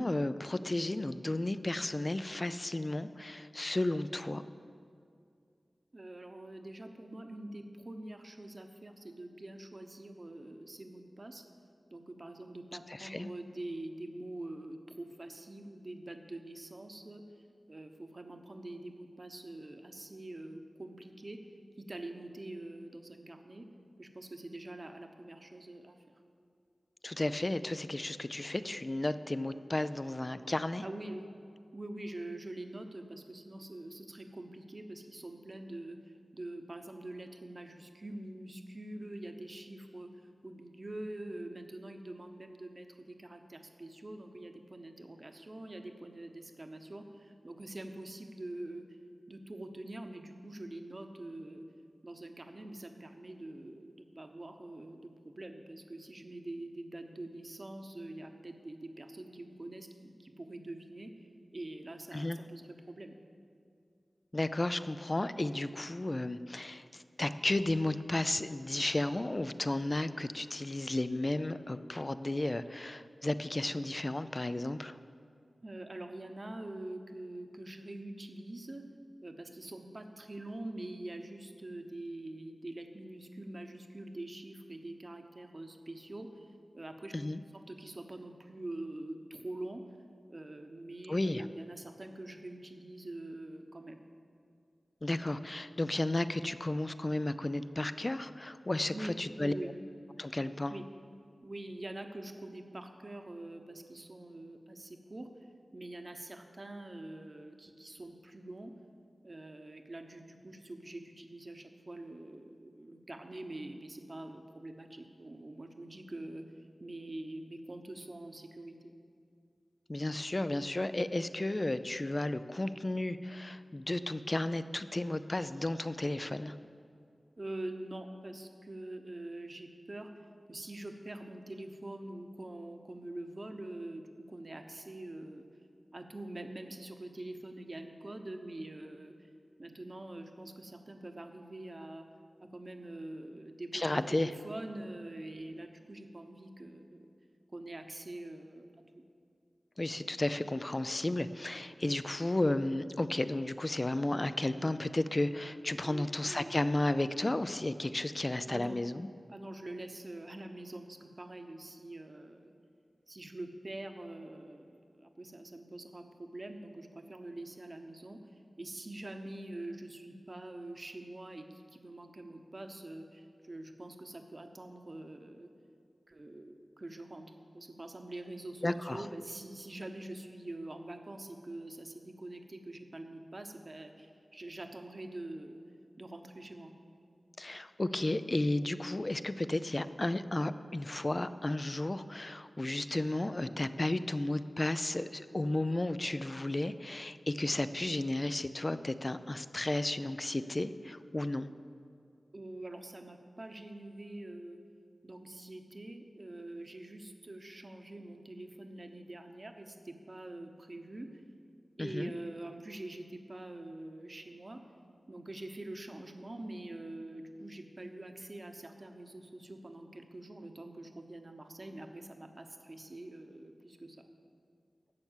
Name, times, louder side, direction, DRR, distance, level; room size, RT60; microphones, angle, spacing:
voice 1, 0.0-4.4 12.9-13.3 27.0-30.8 62.1-62.4 64.3-75.0 87.1-87.4 91.1-91.5 95.0-99.7 100.2-100.7 119.9-126.5 143.7-144.3 149.8-159.1 178.6-179.1 187.4-201.5 211.8-212.1, left 2 dB, 30° left, 12 dB, 0.4 m, -33 dB
voice 2, 5.9-11.5 11.9-17.2 17.7-21.5 21.8-23.7 24.0-26.1 30.8-31.3 31.7-36.0 36.3-40.1 40.4-49.0 49.3-51.6 52.0-63.1 75.6-78.8 79.2-86.5 86.7-87.1 87.5-89.8 90.3-94.0 98.9-99.7 100.7-100.8 101.4-105.3 105.7-108.7 109.2-116.4 116.8-118.9 127.4-130.1 130.5-135.5 135.9-139.1 139.6-142.1 142.4-147.1 147.5-148.7 155.8-156.5 158.5-158.8 159.3-162.5 163.1-168.2 168.6-175.5 176.1-185.6 186.0-186.7 202.3-204.6 205.0-211.1 211.8-214.6 215.1-224.1, right 1 dB, 40° right, 5 dB, 1.0 m, -45 dB
12.0 x 8.0 x 7.3 m, 2.4 s
wide cardioid pair, 90°, 0 cm